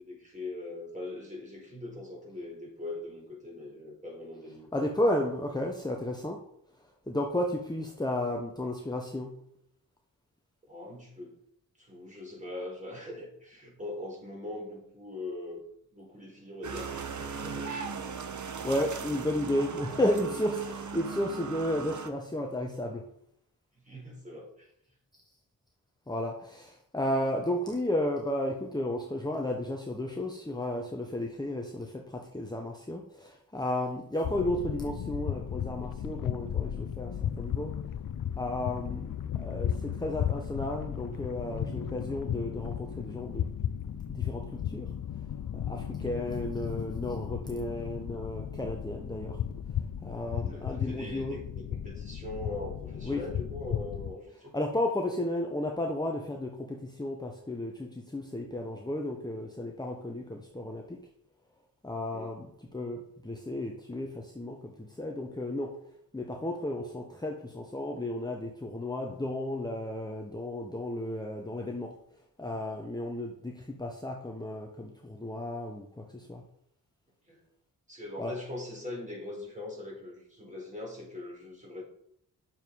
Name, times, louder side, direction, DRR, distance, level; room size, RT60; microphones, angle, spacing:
voice 1, 0.0-4.7 10.7-11.4 11.8-15.6 15.9-17.1 17.4-17.8 23.7-24.7 50.3-54.5 62.1-62.3 77.3-77.4 77.9-81.8, left 2 dB, 20° right, -3 dB, 4.2 m, -41 dB
voice 2, 4.4-6.4 7.1-9.5 18.6-23.1 26.1-37.8 38.4-39.1 39.4-43.5 44.1-44.9 45.5-49.4 50.0-51.4 53.0-53.3 54.5-61.0 61.8-65.8 66.1-72.0 72.4-76.4 78.2-78.5, left 1 dB, 10° left, 0 dB, 1.1 m, -33 dB
sound 1, 16.6-22.1, right 5 dB, 55° right, 1.1 m, -38 dB
sound 2, 34.2-54.2, left 9 dB, 65° left, 0.7 m, -35 dB
9.0 x 6.9 x 4.7 m, 0.73 s
wide cardioid pair, 85°, 36 cm